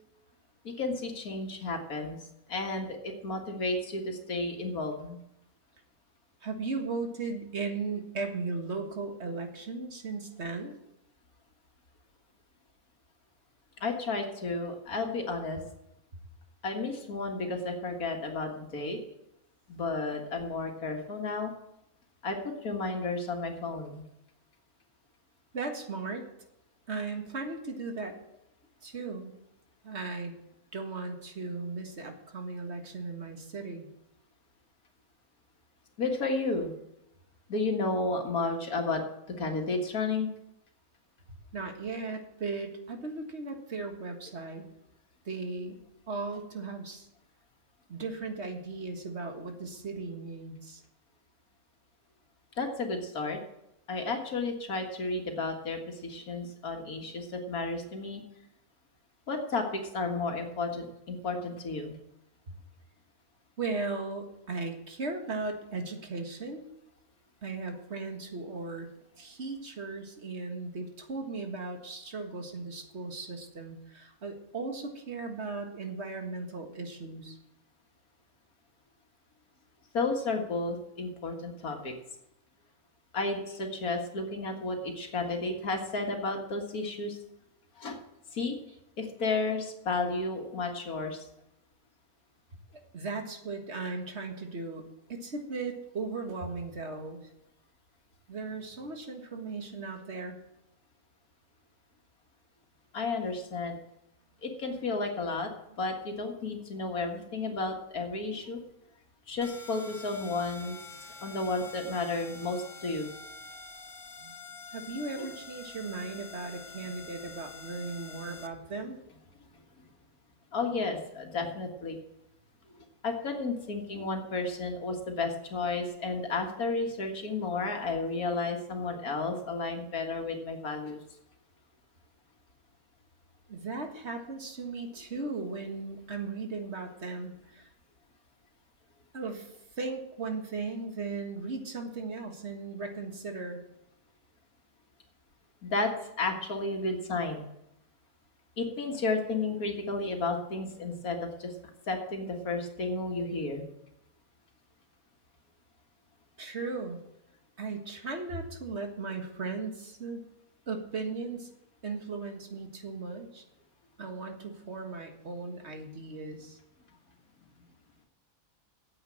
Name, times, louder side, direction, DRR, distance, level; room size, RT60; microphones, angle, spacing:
voice 1, 0.6-2.2 2.5-5.2 13.8-15.6 16.6-19.0 19.7-21.5 22.2-24.0 36.0-36.7 37.5-39.0 39.4-40.3 52.6-53.4 53.9-58.2 59.3-62.0 79.9-81.9 83.1-87.2 87.8-88.0 88.3-88.6 89.0-91.2 102.9-103.8 104.4-105.5 105.8-108.6 109.3-110.8 111.2-113.1 115.2-115.3 120.5-122.0 123.0-131.0 145.6-145.9 146.2-147.5 148.6-151.5 151.9-153.6, left 3 dB, 85° left, 3 dB, 2.2 m, -32 dB
voice 2, 6.4-10.8 25.5-26.2 26.9-28.4 28.8-29.3 29.8-30.3 30.7-33.9 41.5-44.7 45.3-45.8 46.1-47.1 47.9-50.8 63.6-66.6 67.4-68.9 69.2-77.4 92.9-97.2 98.3-100.4 114.2-114.4 114.7-119.0 133.5-137.7 139.1-143.6 156.4-157.0 157.6-160.2 160.7-161.5 161.8-163.4 164.0-166.6, right 3 dB, 50° right, 4 dB, 1.9 m, -37 dB
sound 1, 109.4-118.5, left 3 dB, 30° left, 0.6 m, -47 dB
9.6 x 8.1 x 8.5 m, 0.83 s
omnidirectional pair, 1.5 m